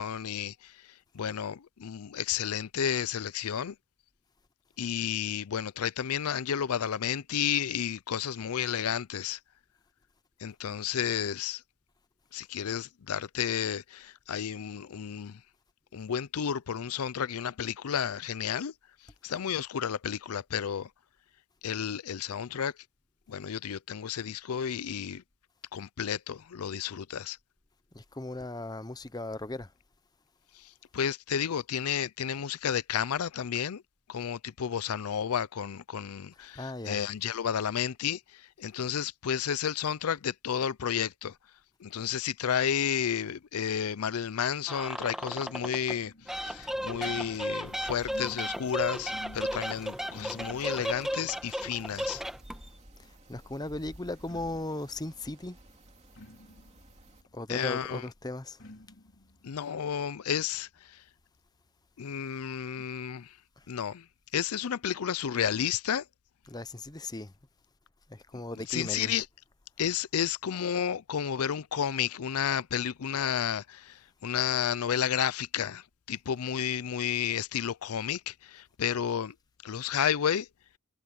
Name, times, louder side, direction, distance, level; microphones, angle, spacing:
voice 1, 0.0-3.8 4.8-9.4 10.4-11.6 12.3-15.4 15.9-18.7 19.2-20.9 21.6-22.7 23.3-25.2 25.7-27.4 30.5-33.8 34.1-41.4 41.8-52.2 57.5-58.0 59.4-61.0 62.0-63.4 63.7-64.1 64.3-66.0 68.7-69.3 69.8-79.3 79.6-80.5, left 8 dB, 85° left, 0.5 m, -32 dB
voice 2, 27.9-29.7 36.5-37.0 53.0-55.6 57.3-58.6 63.6-63.7 66.5-67.3 68.1-69.1, left 2 dB, 20° left, 0.7 m, -37 dB
sound 1, 44.7-46.0 46.3-52.7, equal, ahead, 1.4 m, -35 dB
sound 2, 45.2-52.9 54.0-61.4 61.7-61.8 62.0-62.1 62.8-62.9, left 2 dB, 65° left, 4.0 m, -53 dB
sound 3, 47.6-57.2, right 1 dB, 30° right, 2.9 m, -53 dB
head